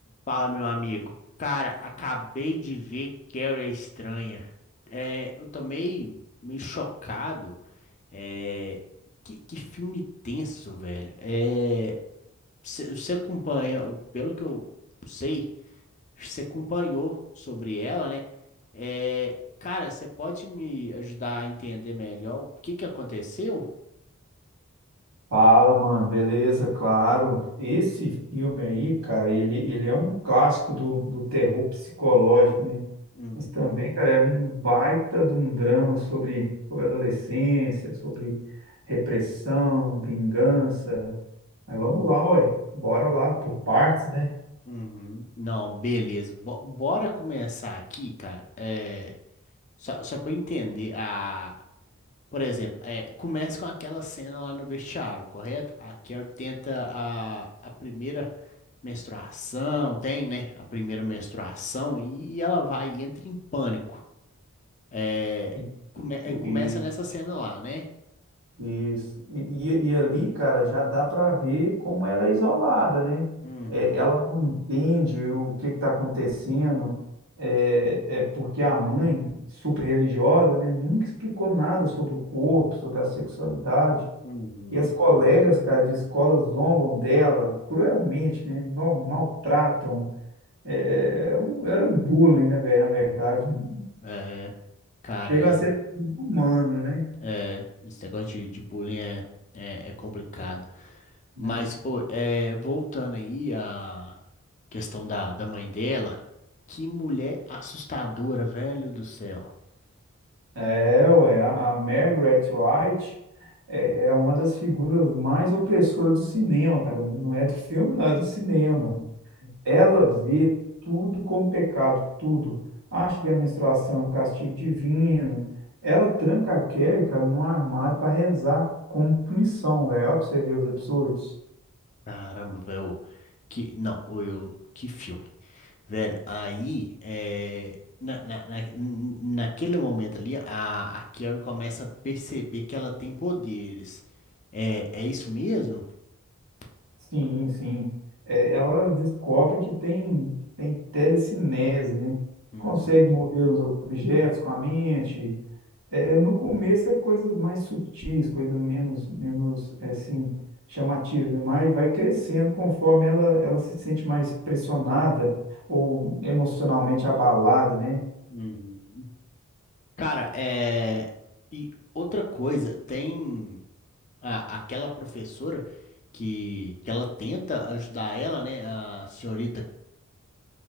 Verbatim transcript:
Fala, meu amigo. Cara, acabei de ver Carrie Estranha. É, eu tô meio, meio chocado. É, que, que filme tenso, velho. É, você você acompanha, pelo que eu sei, você acompanhou sobre ela, né? É, cara, você pode me ajudar a entender melhor o que que aconteceu? Fala, mano, beleza, claro. Esse filme aí, cara, ele, ele é um clássico do, do terror psicológico, né? Mas Uhum. também, cara, é um baita de um drama sobre, sobre adolescência, sobre repressão, vingança. Mas vamos lá, ué, bora lá por partes, né? Uhum. Não, beleza. Bo- bora começar aqui, cara. É, só, só pra eu entender. A, por exemplo, é, começa com aquela cena lá no vestiário, correto? A Carrie tenta a, a primeira menstruação, tem, né? A primeira menstruação e ela vai e entra em pânico. É, come- é, começa E, nessa cena lá, né? Isso. E, e, e ali, cara, já dá para ver como ela é isolada, né? É, Uhum. ela não entende o que está acontecendo, é, é porque a mãe, super religiosa, né, nunca explicou nada sobre o corpo, sobre a sexualidade. E as Uhum. colegas, cara, de escola zombam dela cruelmente, né? Mal- Maltratam. É, é um é um bullying, né, velho, na verdade. É, cara, Chega a é, ser humano, né? é, esse negócio de, de bullying é, é, é complicado. Mas, pô, é, voltando aí à questão da, da mãe dela, que mulher assustadora, velho do céu. É, ué, a a Margaret White é, é uma das figuras mais opressoras do cinema, cara. Não é do filme, não é do cinema. Ela vê tudo como pecado, tudo. Acha que a menstruação é um castigo divino. Ela tranca a Kelly, cara, num armário para rezar como punição, velho. Olha pra você ver os absurdos. Caramba, velho. Que, não, ô, eu, que filme. Velho, aí, é, na, na, na- naquele momento ali, a, a Carrie começa a perceber que ela tem poderes. É, é isso mesmo? Sim, sim. É, ela descobre que tem, tem telecinese, né? Uhum. Consegue mover os objetos com a mente. É, no começo é coisas mais sutis, coisas menos, menos é, assim, chamativas, mas vai crescendo conforme ela, ela se sente mais pressionada ou emocionalmente abalada, né? Uhum. Cara, é. E outra coisa, tem a- aquela professora que, que ela tenta ajudar ela, né? A senhorita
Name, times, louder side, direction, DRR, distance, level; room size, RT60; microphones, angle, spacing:
voice 1, 0.3-1.1 1.4-4.5 4.9-6.2 6.4-7.6 8.1-8.8 9.3-12.0 12.6-14.6 15.1-15.5 16.2-18.2 18.7-23.7 33.1-33.5 44.7-49.1 49.8-51.6 52.3-58.3 58.8-64.0 64.9-65.6 65.9-67.9 73.4-74.1 84.2-84.9 94.0-94.5 95.0-95.6 97.2-99.2 99.5-101.0 101.4-104.2 104.7-106.2 106.7-109.5 119.0-119.1 132.1-133.2 133.5-144.0 144.5-145.8 152.5-152.9 168.3-169.1 170.0-171.1 171.5-171.7 171.9-173.6 174.2-175.6 176.1-179.7, left 2 dB, 35° left, 2 dB, 0.4 m, -31 dB
voice 2, 25.3-32.8 33.3-38.4 38.9-41.1 41.7-44.3 66.3-66.7 68.6-69.0 69.3-73.3 73.7-76.9 77.4-79.3 79.6-84.0 84.7-90.1 90.6-93.9 95.3-97.0 101.4-101.7 110.5-113.1 113.7-118.9 119.6-120.5 120.8-122.5 122.9-125.4 125.8-131.3 147.1-147.9 148.3-152.2 152.6-155.3 155.9-160.3 160.7-165.3 165.7-168.0, equal, 75° right, -4 dB, 1.5 m, -23 dB
4.0 x 2.5 x 2.2 m, 0.82 s
head